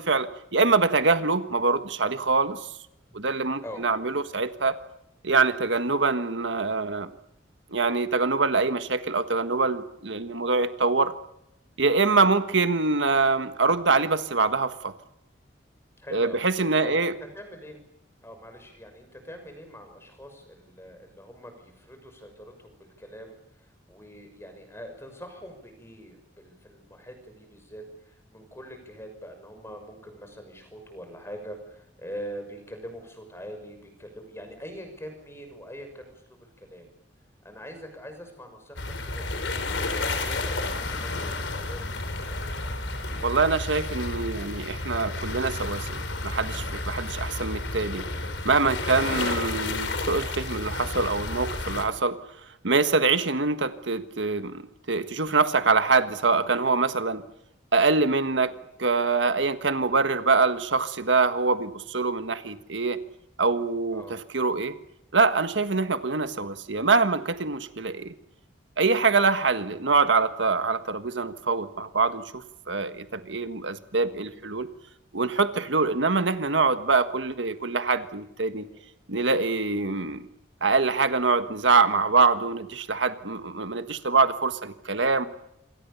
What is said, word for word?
فعل يا إمّا باتجاهله ما باردّش عليه خالص، وده اللي ممكن آه. أعمله ساعتها يعني تجنُّبًا يعني تجنُّبًا لأي مشاكل أو تجنُّبًا ل إن الموضوع يتطوّر، يا إمّا ممكن أرُد عليه بس بعدها بفترة. آآ حلو أوي. بحيث إن طَب أنت إيه تعمل إيه آه معلش، يعني أنت تعمل إيه مع الأشخاص ال اللي هم بيفرضوا سيطرتهم بالكلام، ويعني آآ تنصحهم بإيه بال في الحتّة دي بالذات من كل الجهات بقى، إن هم ممكن مثلًا يشخطوا والّا حاجة، آآ بيتكلّموا بصوت عالي، بيتكلّموا يعني أيًا كان مين وأيًا كان أسلوب الكلام، أنا عايزك عايز أسمع نصيحتك كده والله أنا شايف إن يعني إحنا كُلّنا سواسية، ما حدّش ف ما حدّش أحسن من التاني، مهما كان سوء الفهم اللي حصل أو الموقف اللي حصل، ما يستدعيش إن أنت ت ت ت تشوف نَفْسك على حد، سواء كان هو مثلًا أقل منّك أيًا كان مُبرِّر بقى الشخص ده هو بيبُص له من ناحية إيه أو آه. تفكيره إيه، لأ أنا شايف إن إحنا كُلّنا سواسية مهما كانت المشكلة إيه، أي حاجة لها حَل، نقعد على الت على الترابيزة نتفاوض مع بعض نشوف آآ طَب إيه الأسباب، إيه الحلول، ونحُط حلول، إنّما إن إحنا نقعد بقى كل كل حد والتاني نلاقي م أقل حاجة نقعد نزعّق مع بعض وما ندّيش لحد م م ما ندّيش لبعض فرصة للكلام.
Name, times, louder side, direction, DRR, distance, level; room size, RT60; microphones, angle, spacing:
voice 1, 0.0-2.7 3.1-4.8 5.2-7.1 7.7-11.1 11.8-14.9 16.1-17.1 43.2-48.0 48.4-52.2 52.6-57.2 57.7-58.5 58.8-63.0 63.4-64.7 65.1-68.1 68.8-74.7 75.1-78.7 79.1-80.2 80.6-85.3, right 4 dB, 80° right, 10 dB, 1.5 m, -24 dB
voice 2, 16.0-16.4 16.8-17.8 18.2-36.9 37.4-42.4 58.4-58.6 63.9-64.2 78.6-78.8, equal, 15° left, 6 dB, 6.2 m, -43 dB
sound 1, 38.8-51.9, left 2 dB, 85° left, 4.2 m, -31 dB
28.0 x 23.0 x 7.1 m, 0.80 s
head